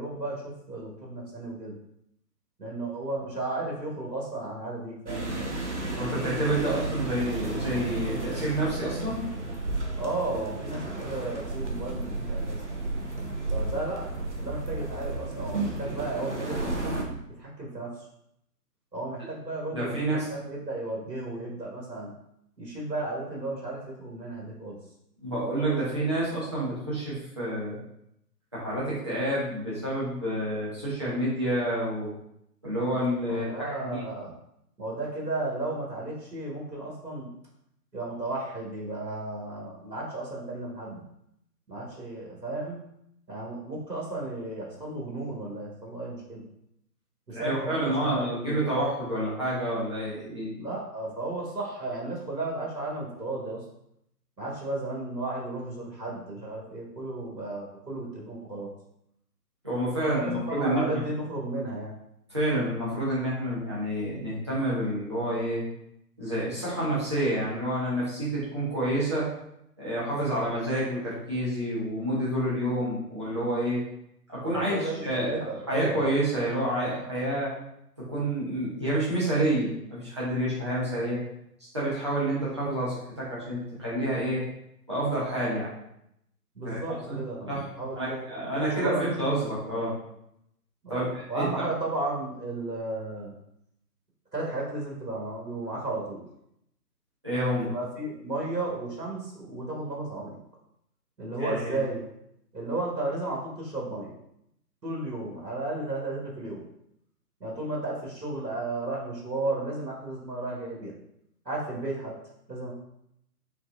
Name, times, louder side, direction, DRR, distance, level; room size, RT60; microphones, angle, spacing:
voice 1, 0.0-1.7 2.6-5.5 6.7-6.8 10.0-12.6 13.5-14.1 14.4-17.0 17.3-18.0 18.9-22.1 22.6-24.8 33.3-34.3 34.8-37.3 37.9-41.0 41.7-42.8 43.3-46.4 47.3-48.7 49.1-49.2 50.5-53.6 54.4-58.7 60.0-61.9 74.5-75.0 75.3-76.0 86.5-88.2 88.5-89.1 89.6-89.9 90.8-93.3 94.3-96.2 97.6-100.3 101.2-102.0 102.5-104.1 104.8-106.6 107.4-110.9 111.4-112.1 112.5-112.7, right 2 dB, 85° right, -3 dB, 1.5 m, -34 dB
sound 1, 5.1-17.0, right 2 dB, 45° right, 0.7 m, -33 dB
voice 2, 6.0-9.2 19.7-20.3 25.2-27.8 28.5-32.1 32.6-34.0 47.3-50.5 59.6-61.0 62.3-65.6 66.2-69.3 69.8-73.8 74.3-77.5 78.1-81.2 81.7-84.4 84.9-85.7 86.6-86.8 87.1-87.2 87.5-87.6 88.0-89.9 90.9-91.5 97.2-97.7 101.4-101.8, right 1 dB, 20° right, -10 dB, 0.8 m, -28 dB
4.6 x 3.1 x 2.5 m, 0.78 s
figure-of-eight pair, 150°, 49 cm